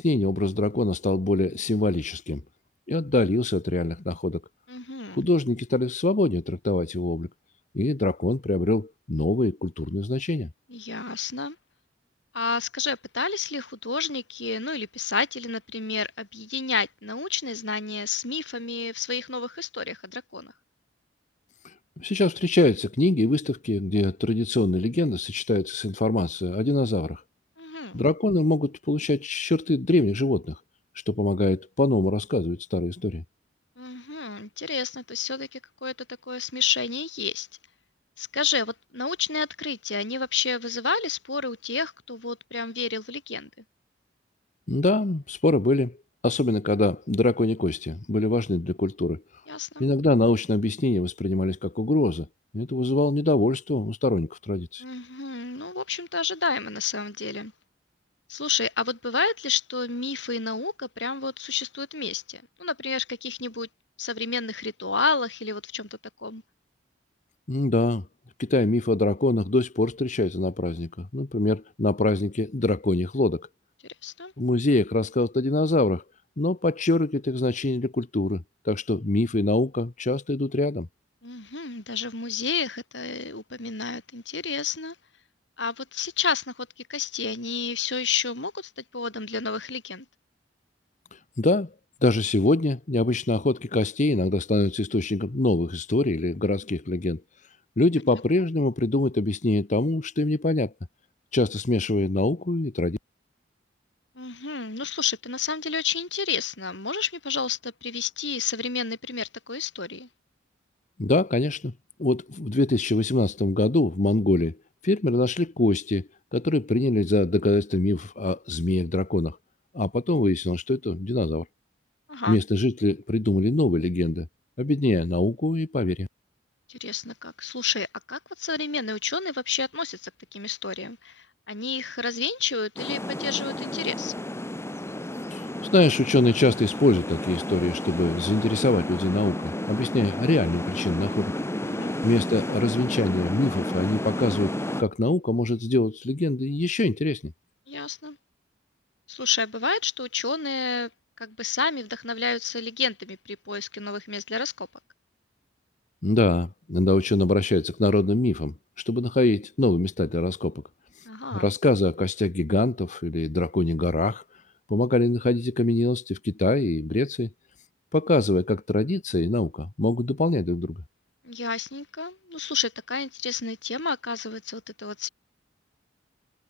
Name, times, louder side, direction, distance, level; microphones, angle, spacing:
voice 1, 0.0-2.4 2.9-4.4 5.1-7.3 7.7-10.5 21.6-27.2 27.9-30.6 30.9-33.2 44.7-46.0 46.2-49.2 49.8-52.3 52.5-54.8 67.5-68.1 68.4-73.5 74.4-76.0 76.4-80.9 91.1-91.7 92.0-97.2 97.8-100.7 101.3-103.0 111.0-111.7 112.0-114.6 114.8-119.4 119.7-121.5 122.3-124.3 124.6-126.1 135.3-141.3 142.0-144.5 144.8-147.3 156.0-160.6 161.3-164.4 164.7-167.3 167.9-170.8, left 2 dB, 45° left, 0.9 m, -24 dB
voice 2, 4.7-5.2 10.7-11.6 12.3-20.5 27.6-28.0 33.8-35.9 36.3-37.5 38.2-43.5 49.5-49.8 54.8-57.5 58.3-63.7 64.0-65.9 66.2-66.4 74.0-74.3 81.2-85.0 85.6-90.1 98.1-98.2 104.2-110.1 122.1-122.4 126.7-134.1 141.7-141.9 147.7-148.2 149.1-150.9 151.2-154.7 161.1-161.5 171.2-175.1, left 5 dB, 90° left, 5.5 m, -30 dB
sound 1, 132.8-144.8, left 1 dB, 15° left, 1.8 m, -32 dB
head